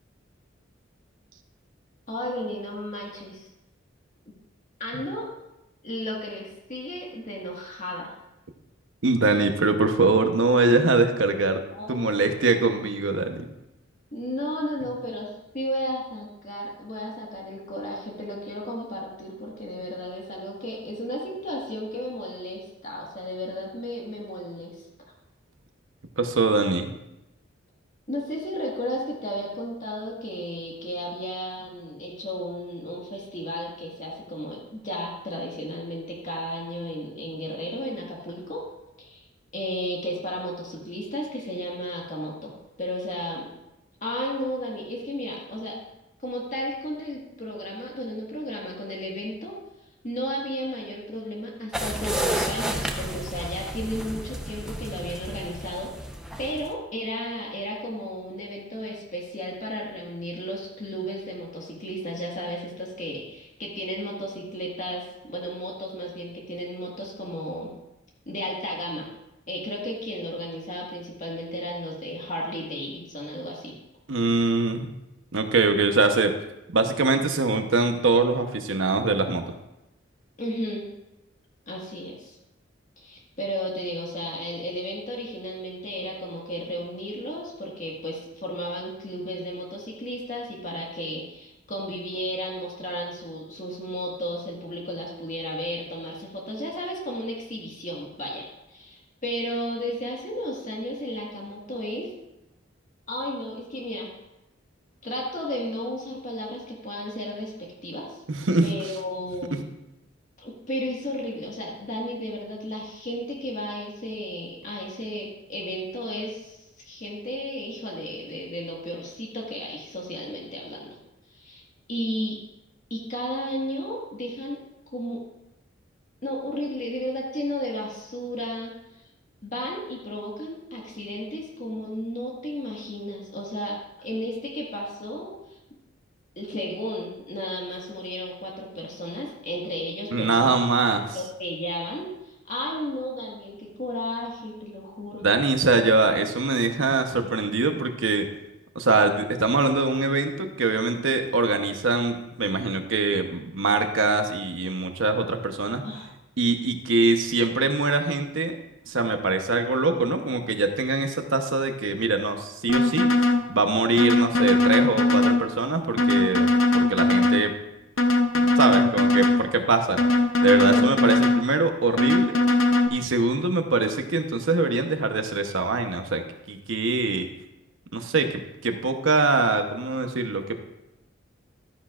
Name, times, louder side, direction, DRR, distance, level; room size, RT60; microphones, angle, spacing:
voice 1, 2.1-3.5 4.8-5.3 5.8-8.1 11.7-12.1 14.1-15.3 15.5-24.8 28.1-38.6 39.0-39.2 39.5-43.5 44.0-45.7 46.2-49.6 50.0-55.9 56.4-67.7 68.2-69.1 69.5-73.8 80.4-80.8 81.7-82.3 83.0-102.1 103.1-104.1 105.0-108.2 108.6-109.6 110.4-121.0 121.3-121.6 121.9-122.4 122.9-124.6 124.9-125.2 126.2-128.7 129.4-135.6 136.3-140.6 141.1-145.2 155.8-156.1 170.7-170.9, equal, 40° left, -3 dB, 1.7 m, -33 dB
voice 2, 9.0-11.6 11.9-13.4 26.2-26.9 74.1-74.9 75.3-76.3 76.7-79.4 108.3-108.7 140.1-141.0 145.2-148.3 148.7-155.8 156.4-158.5 158.9-166.5 166.7-167.5 168.5-172.4 172.9-177.3 177.9-180.6, right 3 dB, 90° right, 6 dB, 0.9 m, -23 dB
sound 1, 51.7-56.7, right 1 dB, 5° right, 0.7 m, -31 dB
sound 2, 162.7-163.4 164.0-165.4 166.0-167.4 168.0-169.4 170.0-171.4 172.0-172.9, left 2 dB, 85° left, 0.8 m, -20 dB
12.5 x 10.0 x 2.5 m, 0.91 s
head